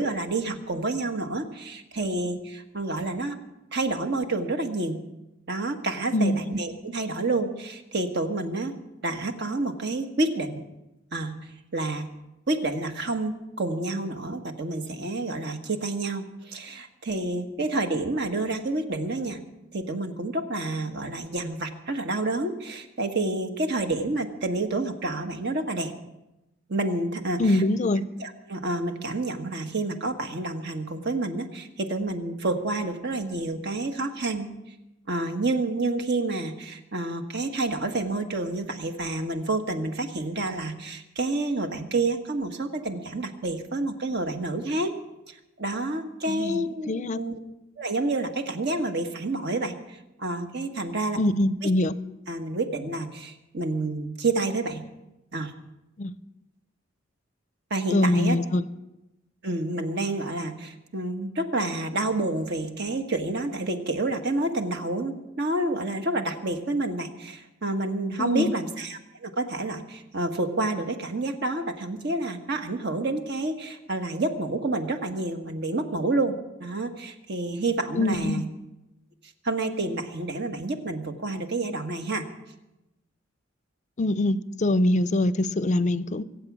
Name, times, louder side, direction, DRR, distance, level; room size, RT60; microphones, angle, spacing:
voice 1, 0.0-3.4 3.7-5.0 5.5-8.7 9.0-10.6 11.1-11.4 11.7-12.1 12.5-19.4 19.7-25.9 26.7-27.6 28.2-34.5 35.1-44.9 45.3-47.4 47.8-51.2 51.6-51.7 52.3-54.8 55.3-55.5 57.7-58.4 59.4-78.5 79.4-82.2, right 2 dB, 60° right, 5 dB, 1.5 m, -29 dB
voice 2, 27.4-28.1 46.3-47.2 51.2-51.9 56.0-56.1 57.9-58.6 68.2-68.5 77.9-78.4 84.0-86.2, left 1 dB, 40° left, 15 dB, 0.5 m, -24 dB
24.5 x 8.3 x 6.2 m, 0.96 s
head